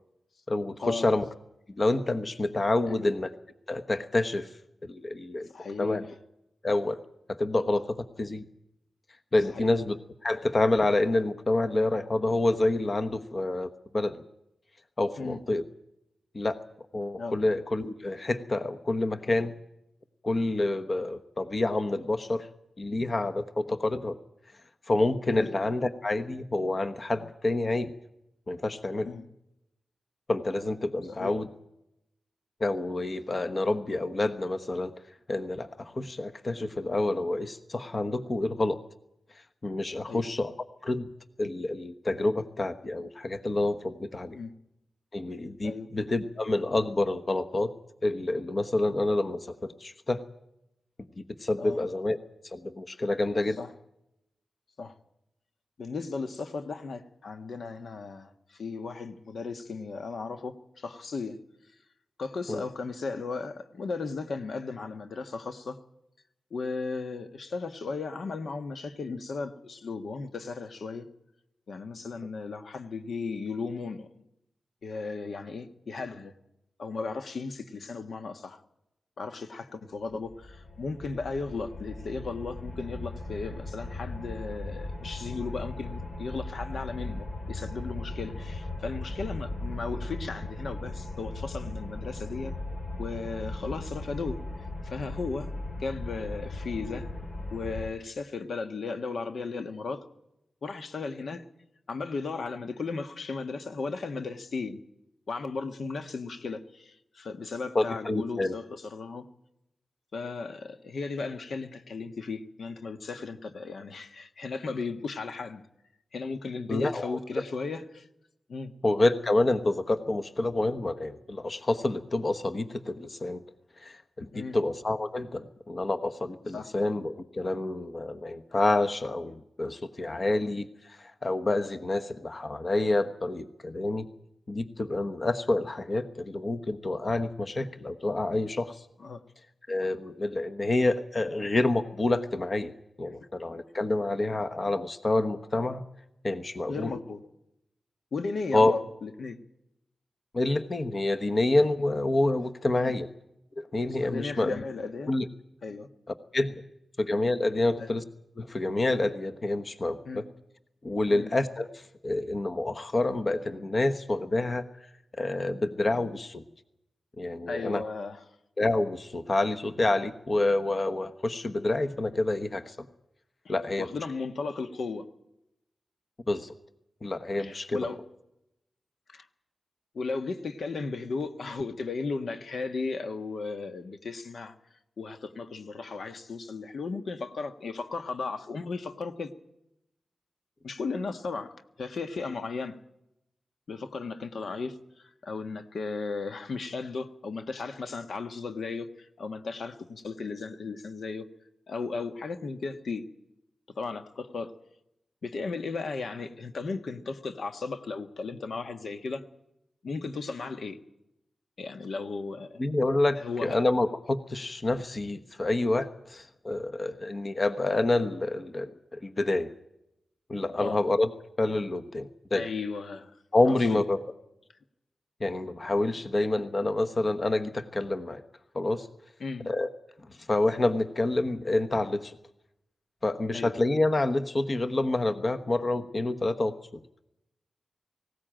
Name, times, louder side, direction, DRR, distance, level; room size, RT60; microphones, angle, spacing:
voice 1, 0.5-1.3 1.8-3.3 3.7-4.5 4.8-5.5 5.8-6.0 6.6-7.0 7.3-8.4 9.3-14.2 15.0-15.7 16.3-16.6 16.9-19.6 20.2-22.5 22.8-24.2 24.9-27.9 28.5-29.1 30.3-31.5 32.6-34.9 35.3-38.8 39.6-40.5 40.8-41.1 41.4-44.4 45.1-47.7 48.0-50.2 51.2-52.2 52.5-53.6 62.5-62.6 107.7-108.5 116.7-117.2 118.8-123.4 123.8-134.1 134.5-138.9 139.7-142.7 143.0-145.8 146.2-146.9 148.5-148.7 150.3-153.1 153.6-154.6 155.1-155.3 156.3-156.6 157.0-158.0 158.4-160.2 160.8-164.7 165.1-166.4 167.2-167.8 168.6-172.9 173.5-173.9 176.3-176.5 177.0-177.9 212.6-219.5 220.3-221.1 221.4-222.5 223.3-224.0 225.2-228.2 228.5-228.9 229.5-229.7 230.1-232.2 233.0-236.6, left 2 dB, 40° left, 10 dB, 1.1 m, -28 dB
voice 2, 5.5-6.1 9.5-9.7 15.2-15.4 17.2-17.3 25.4-25.5 29.0-29.3 31.1-31.3 40.1-40.2 44.3-44.5 45.6-45.9 51.6-51.8 53.6-53.7 54.8-54.9 55.8-61.4 62.2-65.8 66.5-71.1 71.7-74.1 74.8-76.3 76.8-78.6 79.2-92.5 93.0-95.5 95.8-97.1 97.5-100.1 100.6-101.4 101.9-104.8 105.3-109.2 110.1-115.6 116.1-118.1 118.5-118.7 124.3-124.6 126.5-126.7 139.0-139.2 146.7-147.3 148.1-149.4 152.8-152.9 154.0-155.1 155.6-155.9 157.8-157.9 160.0-160.2 161.1-161.3 167.5-168.2 173.8-175.0 177.4-178.0 179.1-179.3 179.9-184.5 185.0-189.3 190.6-192.7 193.7-194.8 195.0-201.3 201.7-203.0 203.8-204.5 205.2-209.2 209.8-210.8 211.6-212.6 213.2-213.7 220.6-220.8 222.3-223.1 223.5-223.8 229.2-229.5 233.3-233.5, left 4 dB, 80° left, 8 dB, 1.4 m, -35 dB
sound 1, 80.1-97.9, left 2 dB, 60° left, 2.1 m, -38 dB
19.0 x 17.0 x 9.0 m, 0.84 s
wide cardioid pair, 85°, 0 cm